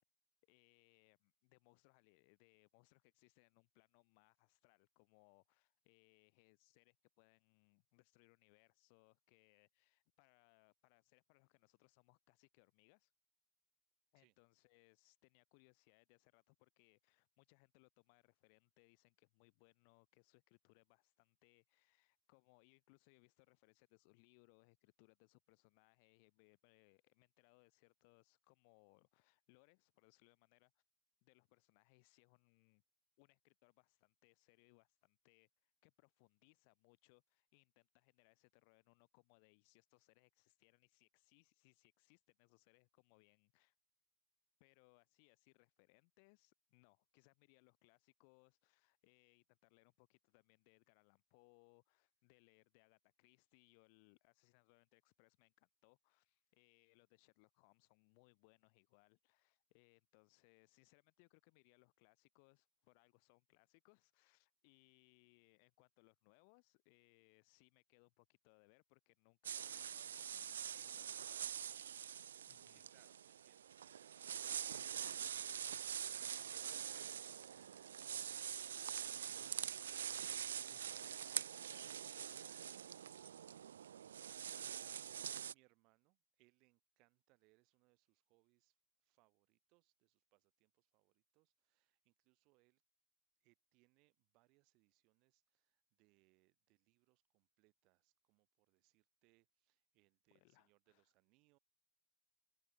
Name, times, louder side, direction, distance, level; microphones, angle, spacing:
voice 1, 0.5-13.1 14.1-30.8 31.2-32.8 33.2-43.7 44.6-71.7 72.4-72.8 74.8-75.3 80.7-81.1 100.3-101.1, left 33 dB, 45° left, 7.2 m, -72 dB
sound 1, 69.4-85.5, right 9 dB, 65° right, 0.4 m, -45 dB
voice 2, 72.4-92.8 93.4-101.6, right 26 dB, 40° right, 4.0 m, -78 dB
figure-of-eight pair, 90°, 0 cm